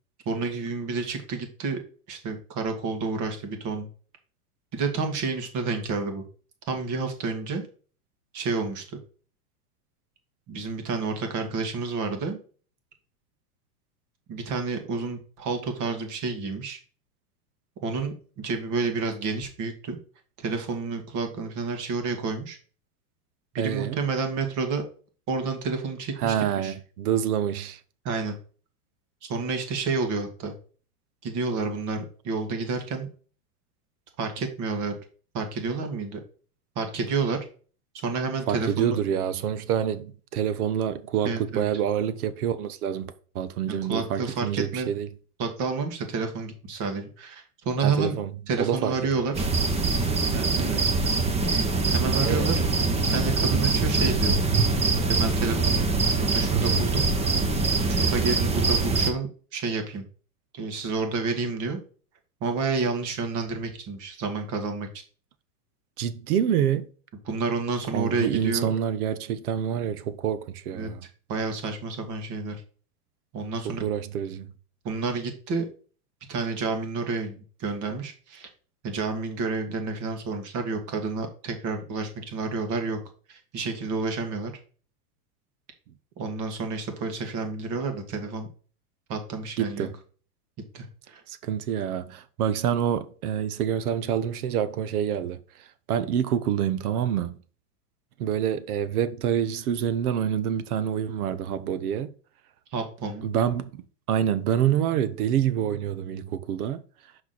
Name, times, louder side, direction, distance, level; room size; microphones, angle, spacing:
voice 1, 0.3-1.8 2.1-3.9 4.7-6.2 6.7-7.6 8.3-9.0 10.5-12.4 14.3-16.8 17.8-20.0 20.4-22.6 23.5-24.8 25.3-26.7 28.0-28.4 29.2-30.5 31.2-33.1 34.2-34.9 35.3-36.2 36.8-37.4 38.0-39.0 41.2-41.6 43.7-44.9 45.4-48.2 48.5-49.5 50.3-50.8 51.9-52.6 53.0-54.4 55.1-57.1 57.9-60.0 60.5-61.8 62.4-64.9 67.3-68.7 70.7-70.9 71.3-72.6 73.3-73.8 74.8-75.7 76.3-78.5 78.8-83.0 83.3-84.5 86.2-88.5 89.1-89.9 90.7-91.2 102.7-103.3, right 4 dB, 40° right, 2.3 m, -30 dB
voice 2, 23.6-24.0 26.2-27.8 38.5-45.1 47.8-48.3 48.6-48.9 52.2-52.6 66.0-66.9 67.9-71.1 73.8-74.5 89.6-89.9 91.3-95.4 95.9-97.3 98.2-102.1 103.2-103.8 104.1-106.8, right 9 dB, 70° right, 1.1 m, -27 dB
sound 1, 49.3-59.1, right 3 dB, 15° right, 1.0 m, -23 dB
6.0 x 5.1 x 6.0 m
hypercardioid pair, 125°, 46 cm